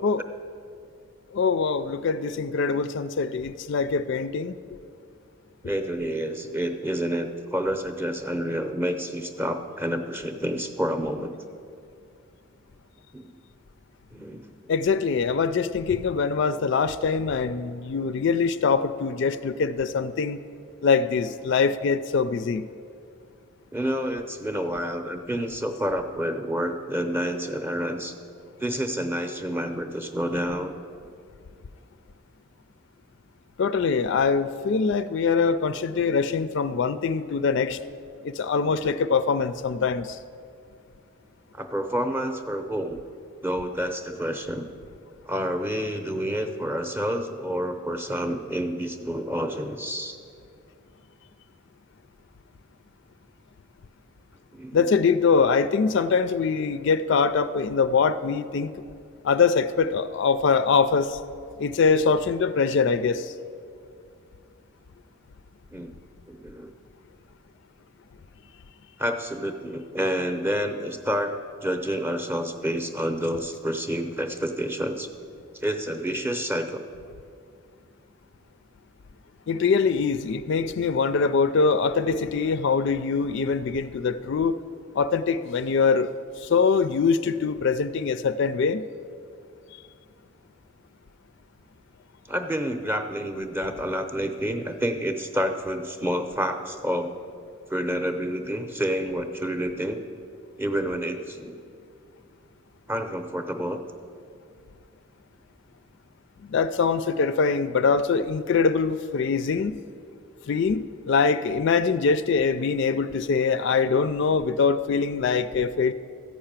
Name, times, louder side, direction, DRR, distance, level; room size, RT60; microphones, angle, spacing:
voice 1, 1.3-4.5 14.7-20.4 20.8-22.6 33.6-37.8 38.2-40.2 54.7-58.7 59.2-61.2 61.6-63.3 79.5-84.6 85.0-86.1 86.4-88.8 106.5-109.7 110.5-115.9, left 5 dB, 55° left, 12 dB, 0.3 m, -23 dB
voice 2, 5.6-11.4 13.1-13.3 14.1-14.5 23.7-28.2 28.6-30.8 41.5-43.0 43.4-44.7 45.3-50.2 54.5-54.9 65.7-65.9 66.3-66.7 69.0-75.1 75.5-76.8 92.3-97.1 97.7-100.0 100.6-101.6 102.9-103.8, equal, 10° right, 6 dB, 0.7 m, -29 dB
13.5 x 5.7 x 8.8 m, 2.4 s
head